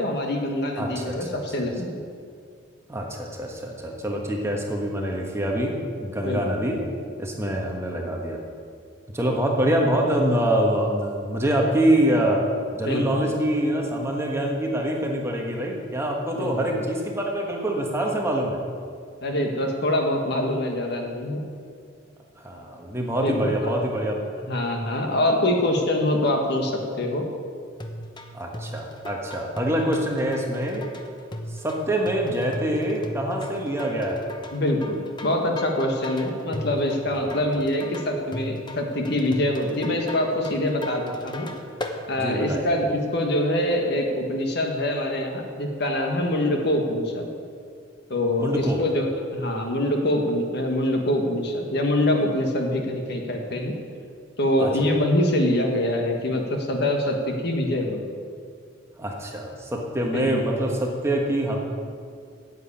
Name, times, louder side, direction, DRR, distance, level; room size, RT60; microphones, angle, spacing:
voice 1, 0.0-2.0 6.2-6.4 12.8-13.0 16.3-16.8 19.2-21.4 23.2-23.5 24.5-27.3 34.5-41.5 42.1-47.3 48.1-53.7 54.4-58.0 60.1-60.3, left 1 dB, 60° left, 2 dB, 1.6 m, -24 dB
voice 2, 0.8-1.7 2.9-6.8 7.2-8.4 9.1-12.4 12.7-18.6 22.4-24.2 28.3-30.9 31.5-34.2 37.1-37.4 42.2-42.7 48.4-48.8 54.6-54.9 59.0-61.6, right 1 dB, 15° right, 0 dB, 1.4 m, -25 dB
sound 1, 27.8-42.0, left 1 dB, 25° left, 0.9 m, -37 dB
9.6 x 8.0 x 8.7 m, 2.2 s
head